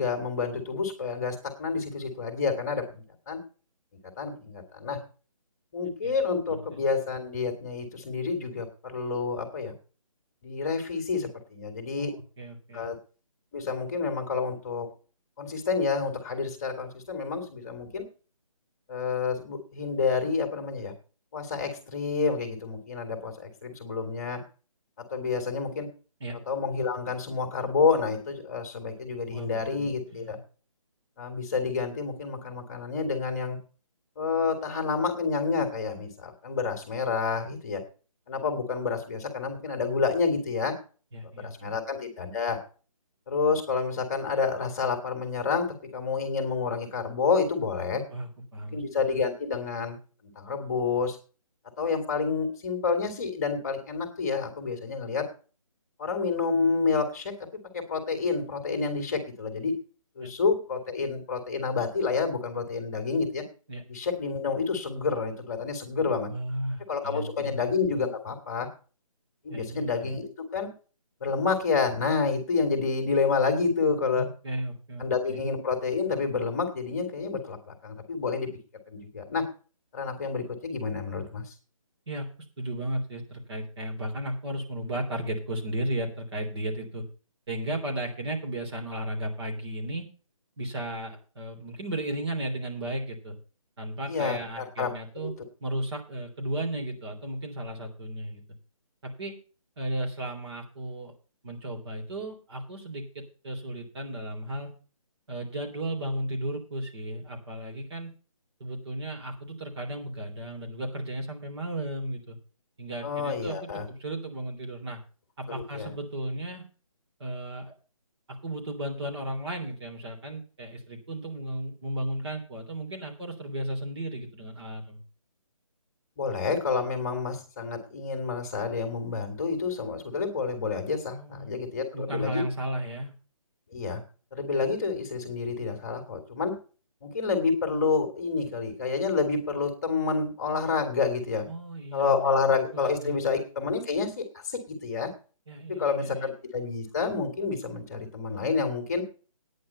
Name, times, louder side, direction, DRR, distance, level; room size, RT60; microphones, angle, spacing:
voice 1, 0.0-3.4 4.2-5.0 5.7-9.7 10.4-12.1 12.7-13.0 13.5-14.9 15.4-18.0 18.9-20.9 21.3-24.4 25.0-25.9 26.5-30.4 31.2-33.6 34.2-37.8 38.3-40.7 41.3-42.6 43.3-45.7 45.9-48.0 48.7-50.0 50.2-51.2 51.8-55.3 56.0-57.3 57.7-59.7 60.2-63.4 63.9-66.3 66.9-68.7 69.4-70.7 71.2-74.2 75.0-78.5 78.9-79.4 79.9-81.5 94.1-94.9 113.0-113.9 115.5-115.9 126.2-132.4 133.7-134.0 134.3-136.6 137.0-141.5 141.9-145.1 145.7-149.0, left 5 dB, 30° left, 4 dB, 1.9 m, -29 dB
voice 2, 12.0-12.9 26.2-26.4 29.3-30.4 41.1-41.7 48.1-48.8 60.2-60.3 63.7-63.8 66.3-67.5 69.5-70.2 74.2-75.4 82.1-82.3 82.6-87.0 87.5-90.1 90.6-93.4 93.8-95.3 95.6-98.4 99.0-99.3 99.8-101.1 101.4-104.7 105.3-108.1 108.6-112.4 112.8-115.0 115.4-116.6 117.2-117.7 118.3-125.0 131.1-131.5 131.9-133.1 141.5-143.3 145.5-146.3, right 1 dB, 50° right, 2 dB, 3.4 m, -34 dB
9.8 x 9.4 x 5.5 m, 0.37 s
hypercardioid pair, 165°, 18 cm